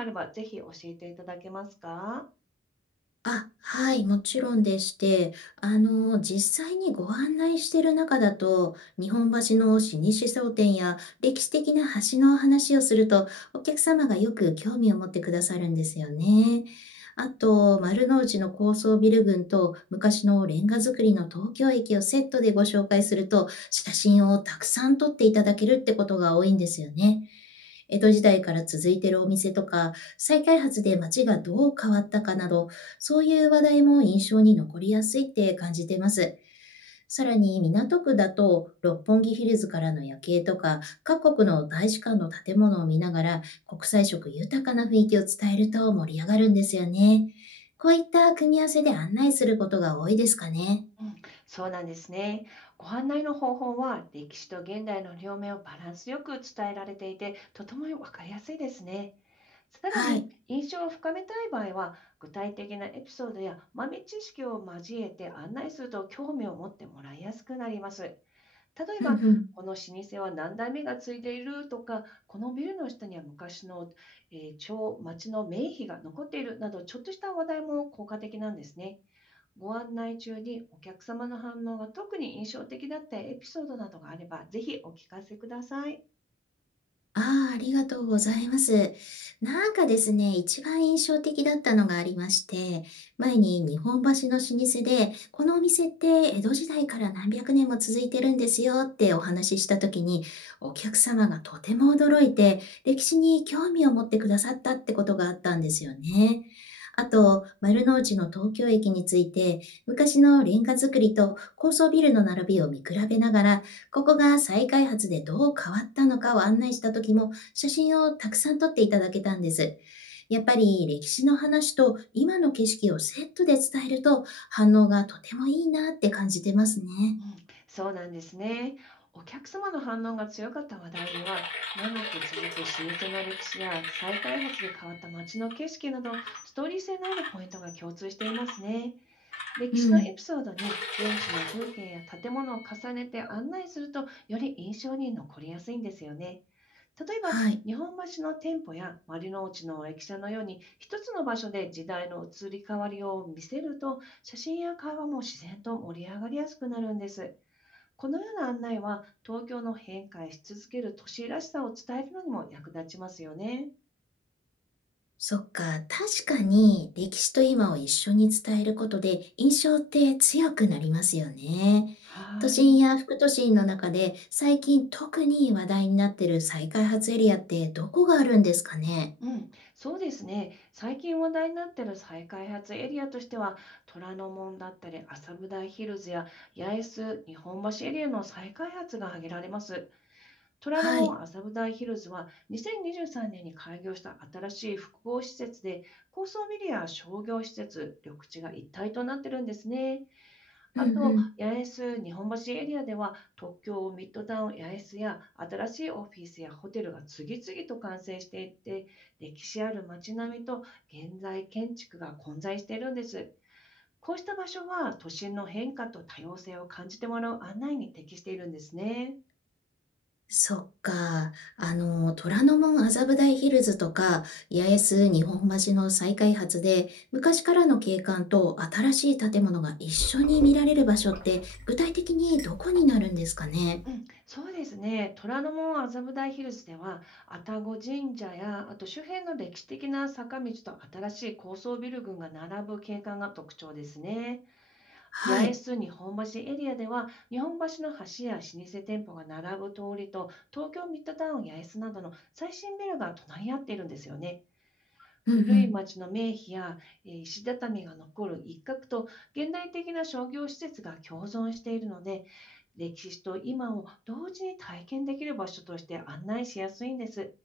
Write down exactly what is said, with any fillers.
あれば、ぜひ教えていただけますか？あ、はい、もちろんでして、あの、実際にご案内している中だと、日本橋の老舗商店や歴史的な橋の話をすると、お客様がよく興味を持ってくださるんですよね。あと、丸の内の高層ビル群と昔のレンガ造りの東京駅をセットでご紹介すると、写真をたくさん撮っていただけるってことが多いんですよね。江戸時代から続いているお店とか、再開発で街がどう変わったかなど、そういう話題も印象に残りやすいって感じてます。さらに港区だと、六本木ヒルズからの夜景とか、各国の大使館の建物を見ながら、国際色豊かな雰囲気を伝えると盛り上がるんですよね。こういった組み合わせで案内することが多いですかね。うん、そうなんですね。ご案内の方法は歴史と現代の両面をバランスよく伝えられていて、とてもわかりやすいですね。さらにはい。印象を深めたい場合は、具体的なエピソードや豆知識を交えて案内すると興味を持ってもらいやすくなります。例えば、うんうん。この老舗は何代目が継いでいるとか、このビルの下には昔の、えー町町の名碑が残っているなど、ちょっとした話題も効果的なんですね。ご案内中にお客様の反応が特に印象的だったエピソードなどがあれば、ぜひお聞かせください。ああ、ありがとうございます。なんかですね、一番印象的だったのがありまして、前に日本橋の老舗で、このお店って江戸時代から何百年も続いてるんですよってお話しした時に、お客様がとても驚いて、歴史に興味を持ってくださったってことがあったんですよね。あと、丸の内の東京駅について、昔のレンガ造りと高層ビルの並びを見比べながら、ここが再開発でどう変わったのかを案内した時も、写真をたくさん撮っていただけたんです。やっぱり歴史の話と今の景色をセットで伝えると反応がとてもいいなって感じてますね。うん、そうなんですね。お客様の反応が強かった話題には、長く続く老舗の歴史や再開発で変わった街の景色など、ストーリー性のあるポイントが共通していますね。歴史のエうん。ピソードに現地の風景や建物を重ねて案内すると、より印象に残りやすいんですよね。例えば、はい。日本橋の店舗や丸の内の駅舎のように、一つの場所で時代の移り変わりを見せると、写真や会話も自然と盛り上がりやすくなるんです。このような案内は、東京の変化し続ける都市らしさを伝えるのにも役立ちますよね。そっか、確かに歴史と今を一緒に伝えることで印象って強くなりますよね。都はい。心や副都心の中で最近特に話題になっている再開発エリアってどこがあるんですかね？うん、そうですね。最近話題になっている再開発エリアとしては、虎ノ門だったり、麻布台ヒルズや八重洲、日本橋エリアの再開発が挙げられます。虎ノはい。門麻布台ヒルズはにせんにじゅうさんねんに開業した新しい複合施設で、高層ビルや商業施設、緑地が一体となってるんですね。うあと、んうん。八重洲日本橋エリアでは、東京ミッドタウン八重洲や新しいオフィスやホテルが次々と完成していって、歴史ある街並みと現在建築が混在しているんです。こうした場所は都心の変化と多様性を感じてもらう案内に適しているんですね。そっか。あの、虎ノ門麻布台ヒルズとか、八重洲日本橋の再開発で、昔からの景観と新しい建物が一緒に見られる場所って、具体的にどこになるんですかね？うん、そうですね。虎ノ門麻布台ヒルズでは、愛宕神社や、あと周辺の歴史的な坂道と新しい高層ビル群が並ぶ景観が特徴ですね。八重はい。洲日本橋エリアでは、日本橋の橋や老舗店舗が並ぶ通りと、東京ミッドタウン八重洲などの最新ビルが隣り合っているんですよね。うんう古いん。町の名碑やえー石畳が残る一角と、現代的な商業施設が共存しているので、歴史と今を同時に体験できる場所として案内しやすいんです。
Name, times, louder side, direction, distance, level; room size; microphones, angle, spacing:
voice 1, 0.0-2.2 51.0-59.1 59.4-60.2 60.5-68.1 68.4-69.2 69.6-78.9 79.6-86.0 127.1-146.4 146.7-157.3 157.7-163.7 172.1-172.8 179.2-189.8 190.1-213.2 213.5-219.2 233.8-254.3 255.0-267.3, equal, ahead, 0.5 m, -36 dB
voice 2, 3.2-27.2 27.5-36.3 37.1-50.8 59.9-60.2 69.0-69.4 87.1-127.2 139.7-140.0 147.3-147.5 165.2-171.9 172.4-179.1 190.8-191.1 200.8-201.2 220.3-233.8 245.1-245.5 255.3-255.7, left 3 dB, 80° left, 0.5 m, -24 dB
sound 1, 130.9-135.5 136.0-136.4 137.0-137.8 138.2-138.6 139.3-140.0 140.6-142.9, left 3 dB, 35° left, 0.7 m, -36 dB
sound 2, 229.9-233.9, equal, 75° right, 1.2 m, -39 dB
2.9 x 2.1 x 3.2 m
head